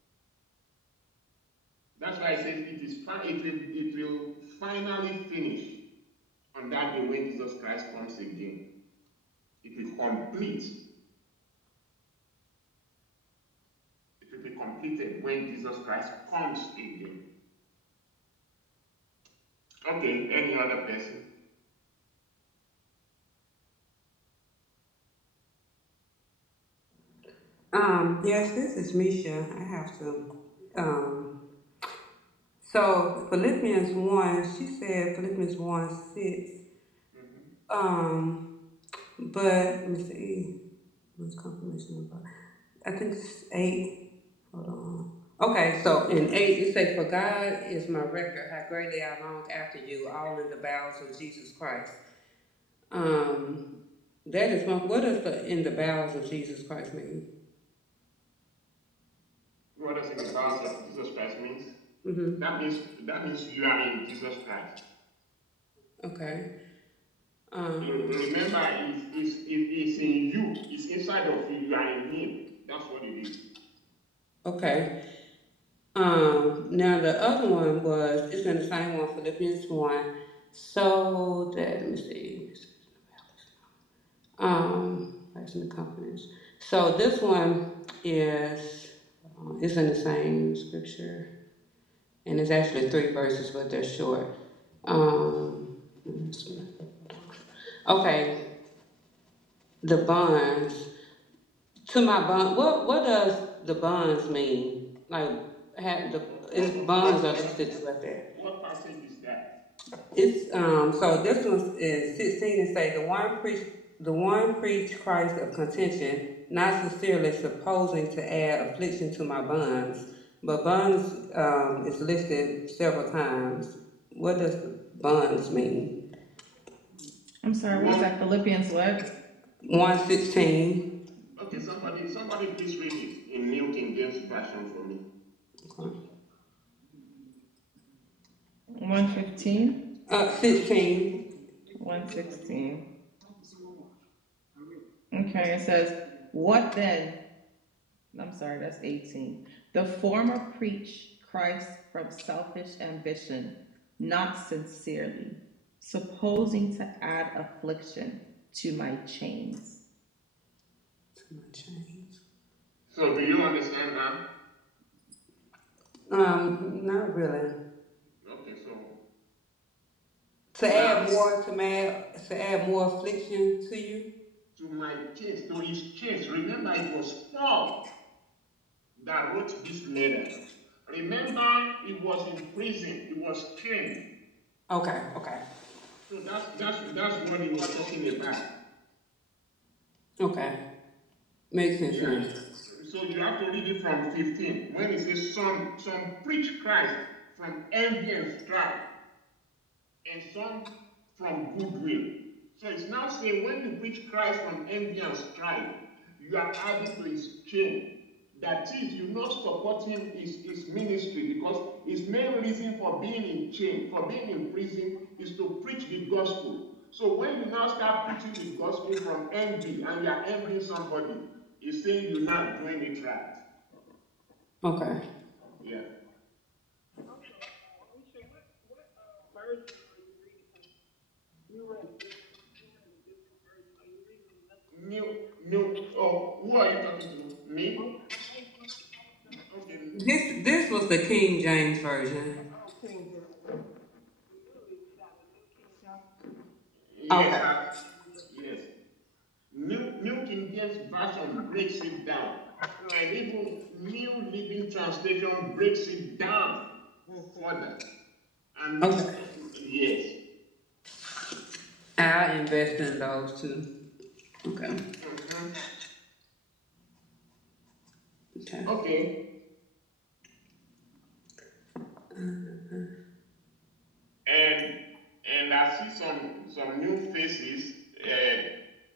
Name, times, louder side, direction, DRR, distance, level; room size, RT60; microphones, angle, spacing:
voice 1, 2.0-4.3 4.6-5.7 6.5-8.6 9.6-10.7 14.3-17.2 19.8-21.2 37.1-37.5 59.8-61.7 62.3-64.6 67.8-72.3 72.6-73.3 106.2-106.4 106.7-107.1 107.4-107.5 108.4-109.4 127.7-128.0 131.4-135.0 140.3-140.6 162.9-164.2 168.2-168.9 170.6-171.0 174.6-177.7 179.0-180.3 180.9-184.0 186.1-188.4 191.8-192.4 192.7-196.9 197.4-198.8 200.0-200.6 201.2-202.1 202.6-205.7 206.0-207.8 208.3-214.9 215.2-216.6 216.9-221.2 221.6-223.2 225.6-225.8 234.7-235.1 235.4-237.8 239.5-239.9 246.9-247.6 248.3-248.6 249.5-252.3 252.9-256.6 257.4-257.7 258.6-258.9 259.4-260.1 265.0-265.6 268.7-269.1 274.3-274.7 275.2-277.7 278.0-278.4, right 2 dB, 70° right, 1 dB, 1.2 m, -31 dB
voice 2, 27.7-30.2 30.7-31.3 31.8-32.0 32.7-36.4 37.7-38.4 38.9-40.5 41.2-42.4 42.8-43.8 44.5-45.0 45.4-51.8 52.9-53.6 54.3-57.2 60.2-60.7 62.0-62.4 66.0-66.4 67.5-68.3 74.4-75.2 75.9-80.1 80.5-82.4 84.4-85.1 85.3-86.2 86.6-87.6 88.0-88.9 89.3-91.3 92.3-94.3 94.8-95.6 96.0-96.6 97.1-98.5 99.8-101.0 101.9-104.8 105.1-105.4 105.7-108.2 110.1-113.7 114.0-116.2 116.5-120.0 120.4-123.7 124.1-125.9 129.6-130.8 135.8-135.9 140.1-141.2 161.3-162.0 166.1-167.5 170.5-174.1 184.7-185.9 187.6-187.9 188.3-188.4 190.2-190.6 191.5-192.3 192.5-192.7 224.6-225.1 227.4-227.5 238.2-238.3 238.7-238.8 239.9-242.4 247.1-247.4 258.8-259.1 260.8-261.6 262.0-263.6 264.4-264.8 265.5-265.9 268.5-268.7 272.1-272.9, equal, 5° left, 0 dB, 0.8 m, -27 dB
voice 3, 127.4-129.2 131.5-132.0 135.8-135.9 137.2-137.3 138.7-139.9 141.6-142.9 143.2-143.9 144.6-144.8 145.1-147.2 148.1-151.7 151.9-153.5 154.0-155.4 155.8-158.2 158.5-159.6, right 3 dB, 40° right, 4 dB, 0.4 m, -30 dB
voice 4, 227.0-228.4 229.0-230.6 231.5-232.0 232.9-233.1 233.5-234.5 237.8-238.0 238.2-238.7 238.9-239.6 242.5-244.0 244.3-246.5 246.9-247.0 248.0-248.7 251.3-251.6 252.6-253.1 253.9-254.0 257.1-257.6, left 4 dB, 55° left, 6 dB, 0.5 m, -45 dB
7.9 x 7.9 x 2.2 m, 0.93 s
head